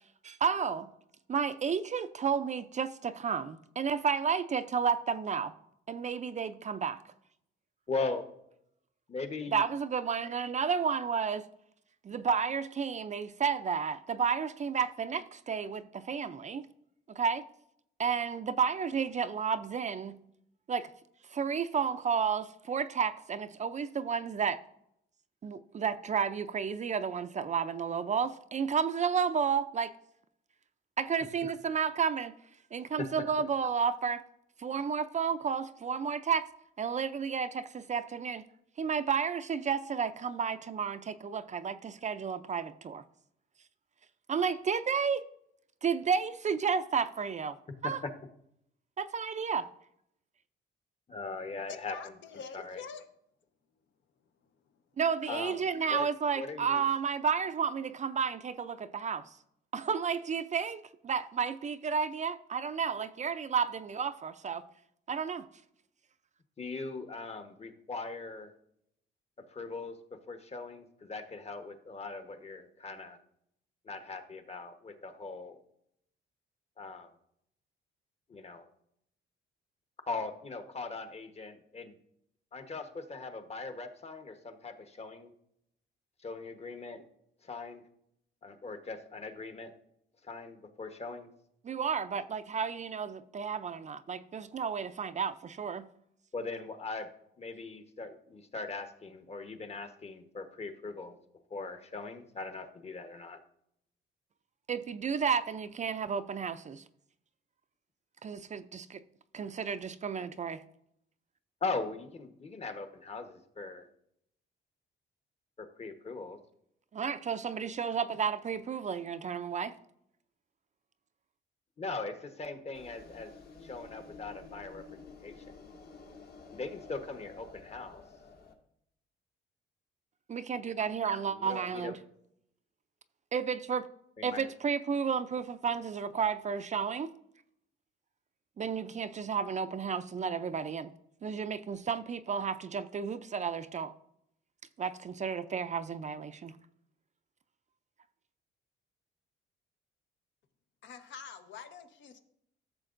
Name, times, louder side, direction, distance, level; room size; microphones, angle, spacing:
voice 1, 0.2-0.9 1.3-5.5 5.9-7.0 9.5-11.5 12.0-16.6 17.1-17.4 18.0-20.2 20.7-20.9 21.3-24.6 25.4-29.9 31.0-32.3 32.7-34.2 34.6-36.4 36.8-38.4 38.8-43.0 44.3-45.3 45.8-47.6 47.8-48.0 49.0-49.7 55.0-59.2 59.7-64.6 65.1-65.5 91.6-95.9 104.7-106.8 108.2-109.0 109.3-110.6 116.9-119.7 130.3-131.9 133.3-133.9 134.2-137.1 138.6-140.9 141.2-143.9 144.8-146.6, right 6 dB, 35° right, 0.4 m, -32 dB
voice 2, 7.9-8.2 9.1-9.6 33.0-33.1 47.8-48.1 51.1-52.0 52.5-52.8 55.3-55.5 55.9-56.1 56.3-56.9 66.6-68.5 69.4-73.2 73.8-75.6 76.8-77.1 78.3-78.7 80.1-82.0 82.5-85.3 86.2-87.0 87.4-87.8 88.4-89.7 90.2-91.3 96.3-97.1 97.4-101.2 101.5-103.4 111.6-113.9 115.6-116.4 121.8-123.3 123.6-125.4 126.5-128.0 131.3-131.9 134.2-134.5, left 3 dB, 30° left, 1.1 m, -40 dB
voice 3, 51.7-53.0 150.8-152.2, left 7 dB, 70° left, 1.0 m, -45 dB
sound 1, 122.7-128.5, left 4 dB, 50° left, 1.6 m, -51 dB
13.5 x 6.9 x 2.5 m
cardioid pair, 90°, 20 cm